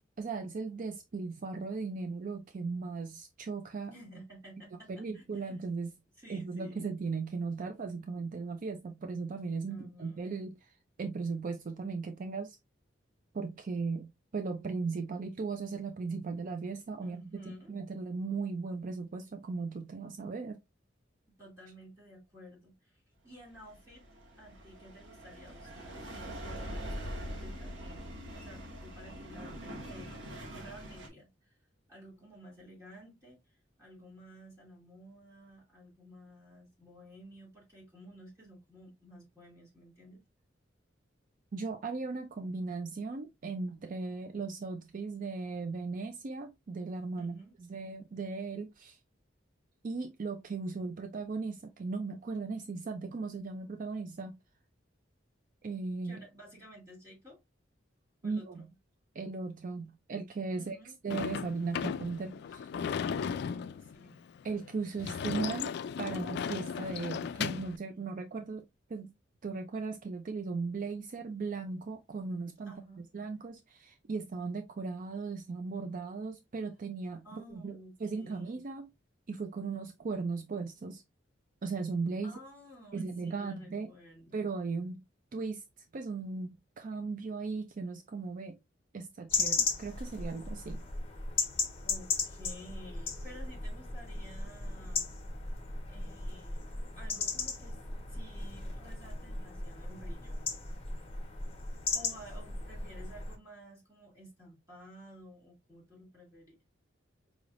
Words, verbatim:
O sea, es el despilfarro de dinero lo que más choca en la película, entonces Sí, eso es lo que se sí. tiene que notar básicamente en la fiesta. Por eso también es importante Ujú. el, el presupuesto también que tengas, porque pues lo principal, y tú vas a ser la principal de la fiesta, obviamente tienes que Ujú. meterle muy buen presupuesto a como tú te vas a ver. Totalmente de acuerdo. Y en outfit, ¿a ti qué te gustaría usar? Si fuéramos a ir también, o sea, tú para ir a ver K-pop, ¿qué me dirías? ¿Algo como más elegante? ¿Algo más a la moda? ¿Algo más bohemio? Porque hay como unos que son como más bohemios, ¿sí me entiendes? Yo haría una combinación entre los outfits de Venecia, de la hermana Ujú. pues, de, de él, y lo que usó el protagonista, que no me acuerdo en este instante cómo se llama el protagonista. Que eh, ahora básicamente es Jacob o el no, otro. el otro, el que es Ujú. ex de Sabrina Carpenter, Sí. el que usó este man para la fiesta de él, que no sé, no recuerdo, pues, tú recuerdas que él utilizó un blazer blanco con unos Ajá. pantalones blancos y estaban decorados, estaban bordados, pero tenía, por ejemplo, Ah, fue sin sí. camisa y fue con unos cuernos puestos. O sea, es un blazer, Ah, es sí lo elegante, recuerdo. pero hay un twist, pues un cambio ahí que uno es como ve, está chévere. Creo que sería algo así. Ok, pero si te gustaría eh, algo como que sí resalte demasiado en brillo. O, a- o prefieres algo más como estampado o como tú lo preferís.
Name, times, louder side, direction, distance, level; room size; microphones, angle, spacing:
voice 1, 0.2-3.9 4.9-5.9 6.3-10.5 11.0-12.6 13.3-20.6 41.5-49.0 49.8-54.4 55.6-56.2 58.2-58.7 59.1-60.8 61.0-62.7 64.4-68.6 68.9-69.1 69.4-72.7 73.1-77.2 77.5-78.9 79.3-81.0 81.6-82.3 82.9-83.9 84.3-85.0 85.3-85.6 85.9-88.6 88.9-90.8, right 4 dB, 45° right, 0.4 m, -37 dB
voice 2, 3.9-5.5 6.2-6.9 9.7-10.3 17.0-17.8 21.4-24.0 24.4-28.0 28.3-31.5 31.9-40.2 47.2-47.5 56.0-57.4 58.2-58.7 60.6-61.0 62.9-64.2 72.7-73.1 77.2-78.6 82.2-84.4 91.8-95.1 95.8-96.6 96.9-97.8 98.1-100.5 101.9-106.6, equal, 15° right, 2.0 m, -53 dB
sound 1, 23.5-31.1, equal, 70° right, 1.5 m, -43 dB
Sliding door / Slam, 61.1-67.8, left 7 dB, 60° left, 0.3 m, -36 dB
Robin alarm call, 89.3-103.4, left 4 dB, 30° left, 1.2 m, -36 dB
5.0 x 3.2 x 2.5 m
head